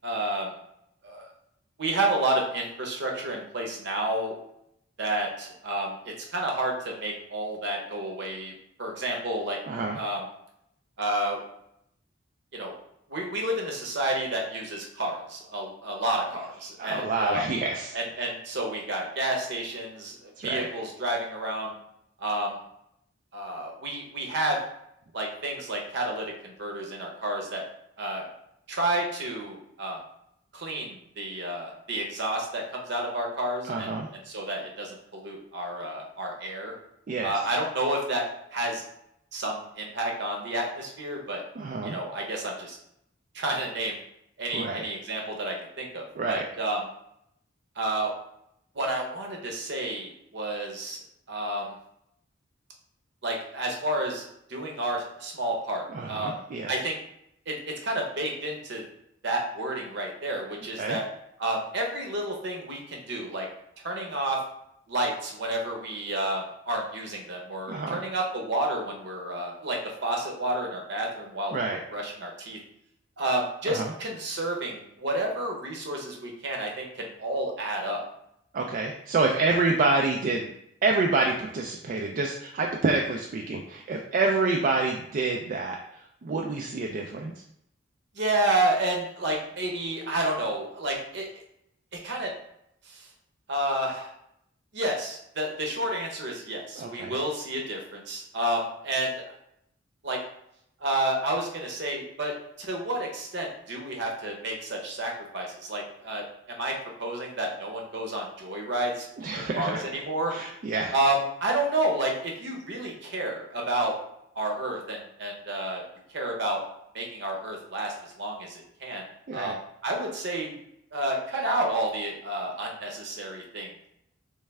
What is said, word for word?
Uh, we have a lot of infrastructure in place now that um, it's kind of hard to make all that go away. For example, like Uh-huh. um, uh, you know, we, we live in a society that uses cars, a, a lot of cars, A and lot. uh, Yes. and and so we got gas stations, That's right. vehicles driving around. Um, uh, we we have like things like catalytic converters in our cars that uh, try to uh, clean the uh, the exhaust that comes out of our cars, and, Uh-huh. and so that it doesn't pollute our uh, our air. Uh, Yes. I don't know if that has some impact on the atmosphere, but you Uh-huh. know, I guess I'm just trying to name any Right. any example that I can think of. Right. But um, uh, what I wanted to say was, um, like, as far as doing our small part, Uh-huh. um, I Yes. think it, it's kind of baked into that wording right there, which is Okay. that um, every little thing we can do, like turning off lights whenever we uh, aren't using them, or Uh-huh. turning off the water when we're, uh, like the faucet water in our bathroom while we're Right. brushing our teeth, uh, just Uh-huh. conserving whatever resources we can, I think can all add up. Okay. So if everybody did, everybody participated, just hypothetically speaking, if everybody did that, would we see a difference? Yeah, and like maybe I don't know, like it it kind of uh yes, the the short answer is yes. We Okay. will see a difference. Um and like uh I was going to say, but to what extent do we have to make such sacrifices? Like uh am I proposing that no one goes on joyrides in their cars anymore? Yeah. Um, I don't know. Like, if you really care about our Earth, and and uh, you care about making our Earth last as long as it can, um, Right. I would say uh, cut out all the uh, unnecessary things.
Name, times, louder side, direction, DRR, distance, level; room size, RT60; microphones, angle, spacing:
voice 1, 0.0-0.5 1.0-1.3 1.8-4.4 5.0-8.5 8.8-9.6 9.9-10.2 11.0-11.4 12.5-12.7 13.1-17.4 17.9-20.2 20.4-21.7 22.2-22.6 23.3-24.6 25.1-27.6 28.0-28.3 28.7-30.0 30.5-33.9 34.3-36.7 37.2-38.8 39.3-41.4 41.8-42.8 43.3-44.0 44.4-46.8 47.8-48.1 48.7-51.0 51.3-51.7 53.2-56.4 56.7-57.0 57.5-58.8 59.2-61.1 61.4-63.5 63.8-64.4 64.9-72.6 73.2-78.0 88.1-91.3 91.9-92.3 92.9-93.0 93.5-94.1 94.7-99.1 100.0-100.2 100.8-109.1 109.3-110.3 110.9-114.0 114.4-115.8 116.1-116.6 116.9-119.0 119.3-119.6 119.8-120.5 120.9-123.9, right 1 dB, 65° right, 1 dB, 0.8 m, -30 dB
voice 2, 9.6-10.0 16.8-18.0 20.4-20.7 33.7-34.1 37.1-37.3 41.6-42.0 44.5-44.8 46.1-46.5 55.9-56.7 60.8-61.0 67.7-68.0 71.5-71.8 73.7-73.9 78.5-80.5 80.8-85.8 86.2-87.3 96.8-97.2 109.2-109.8 110.3-110.9 119.3-119.5, right 3 dB, 45° right, 1 dB, 0.3 m, -27 dB
3.3 x 3.2 x 3.4 m, 0.76 s
head